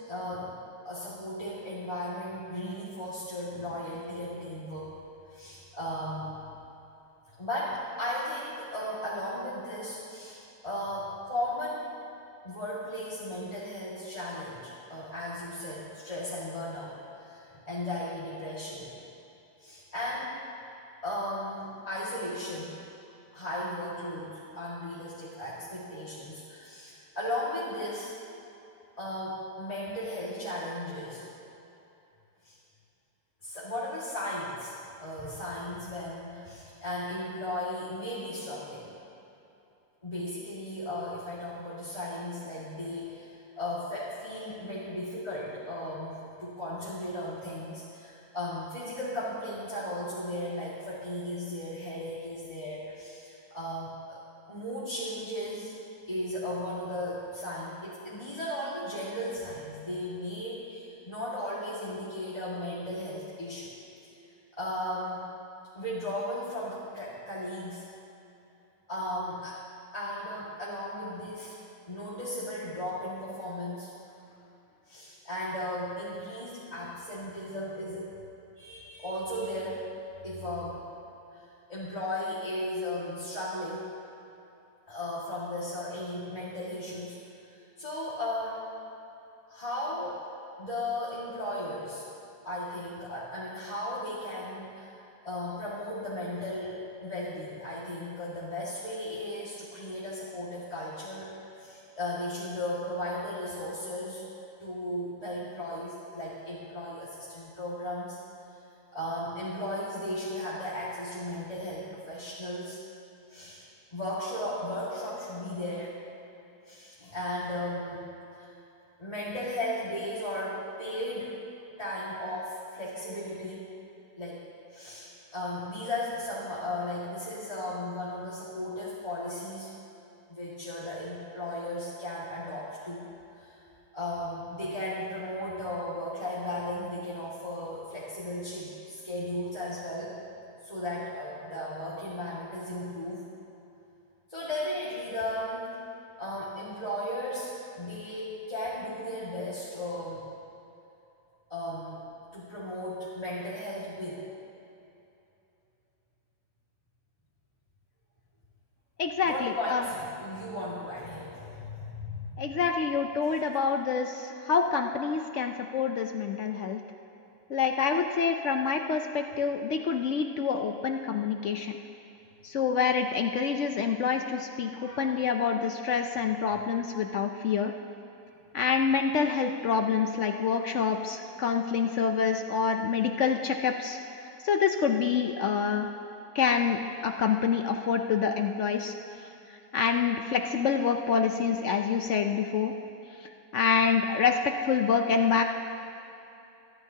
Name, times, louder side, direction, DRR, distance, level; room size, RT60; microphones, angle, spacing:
voice 1, 0.1-0.6 0.8-5.0 5.3-6.4 7.4-11.9 12.4-18.9 19.6-20.4 21.0-22.8 23.3-28.2 29.0-31.3 32.4-32.5 33.4-34.7 35.0-38.9 40.0-54.2 54.5-55.7 56.0-63.8 64.5-65.3 65.7-67.8 68.9-69.6 69.9-71.6 71.9-73.9 74.9-78.1 78.6-79.8 80.2-80.8 81.3-83.9 84.9-87.2 87.5-88.6 89.5-90.3 90.6-92.1 92.5-94.9 95.2-104.2 104.6-108.2 108.9-112.8 113.3-113.6 113.9-116.0 116.7-118.0 118.4-118.6 119.0-121.3 121.8-123.7 124.2-124.4 124.7-129.7 130.3-133.1 133.4-133.6 133.9-140.2 140.6-143.3 144.3-145.7 146.2-150.3 151.5-152.0 152.3-154.3 159.2-162.5 163.2-163.5 174.8-175.1, left 1 dB, 25° left, -10 dB, 2.0 m, -36 dB
voice 2, 159.0-159.9 162.4-166.8 167.5-171.8 172.4-174.7 175.0-177.7 178.5-184.0 184.4-185.9 186.3-188.9 189.7-192.7 193.5-195.4, left 6 dB, 60° left, 5 dB, 0.8 m, -27 dB
22.5 x 13.0 x 2.8 m, 2.8 s
omnidirectional pair, 1.7 m